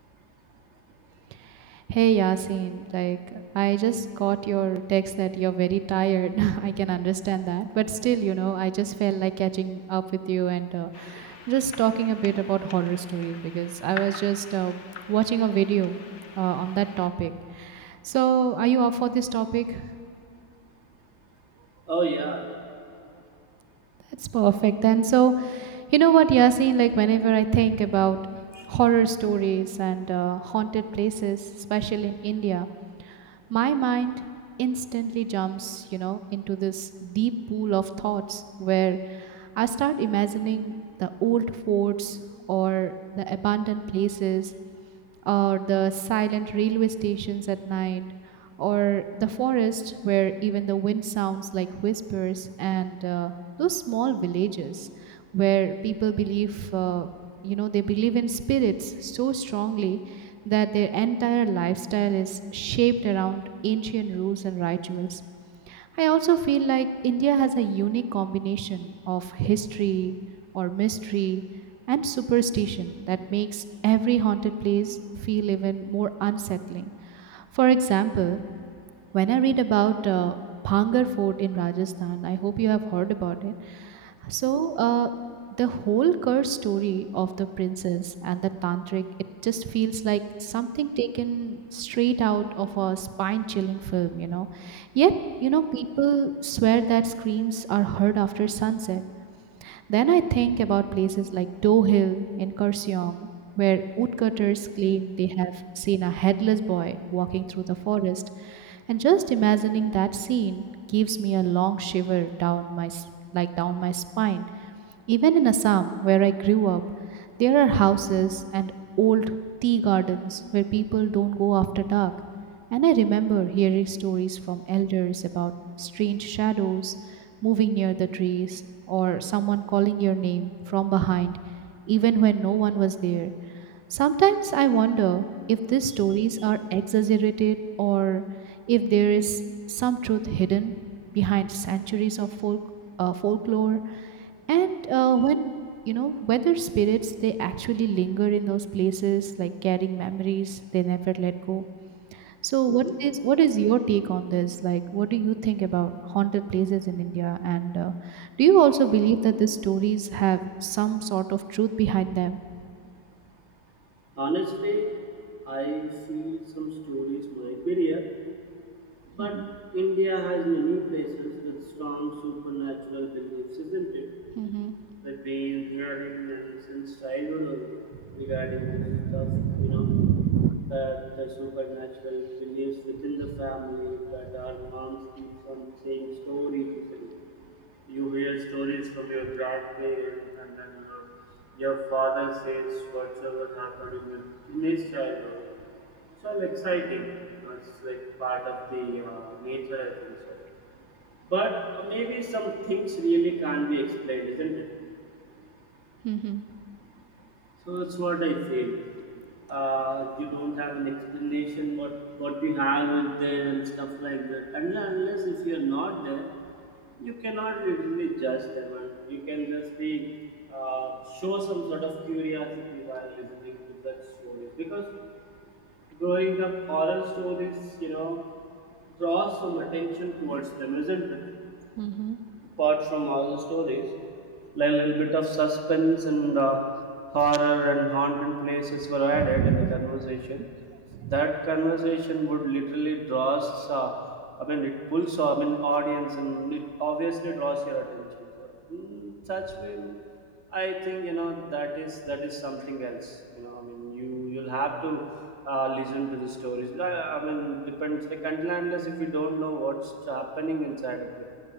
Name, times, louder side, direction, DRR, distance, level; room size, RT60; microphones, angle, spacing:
voice 1, 1.9-14.8 15.1-16.0 16.4-19.9 24.3-28.2 28.7-31.4 31.7-32.7 33.5-34.2 34.6-40.7 41.0-42.2 42.5-44.5 45.3-48.0 48.6-53.3 53.6-57.1 57.4-60.0 60.5-65.2 65.7-70.2 70.5-71.4 71.9-76.9 77.2-78.4 79.1-80.4 80.6-85.1 85.6-89.0 89.4-95.1 95.4-99.0 99.6-103.3 103.6-113.0 113.3-114.4 115.1-116.8 117.1-119.4 119.6-122.1 122.7-125.5 125.8-126.9 127.4-128.6 128.9-131.3 131.9-133.3 133.9-138.2 138.7-139.4 139.7-140.7 141.1-142.6 143.0-143.8 144.5-145.5 145.9-151.6 152.3-162.4 169.2-169.5 174.4-174.7 178.3-180.5 206.0-206.4 231.8-232.2 239.2-239.7 240.9-241.1, right 10 dB, 70° right, 13 dB, 1.1 m, -24 dB
sound 1, 10.9-17.1, left 5 dB, 65° left, 0.7 m, -43 dB
voice 2, 21.9-22.5 28.5-28.7 104.4-104.5 152.8-152.9 164.2-165.0 165.4-168.1 169.1-169.4 169.7-174.0 175.0-177.8 178.1-178.8 179.1-179.9 180.7-187.1 187.9-191.0 191.5-195.4 196.1-197.1 197.3-200.4 201.2-204.6 207.6-208.8 209.5-216.3 217.0-220.0 220.5-224.9 226.0-228.2 228.9-231.2 232.6-233.9 234.5-236.6 237.1-240.4 241.1-243.9 244.4-250.0 250.5-255.0 255.4-261.2, right 3 dB, 50° right, 4 dB, 0.9 m, -29 dB
17.5 x 8.6 x 7.1 m, 2.6 s
omnidirectional pair, 2.2 m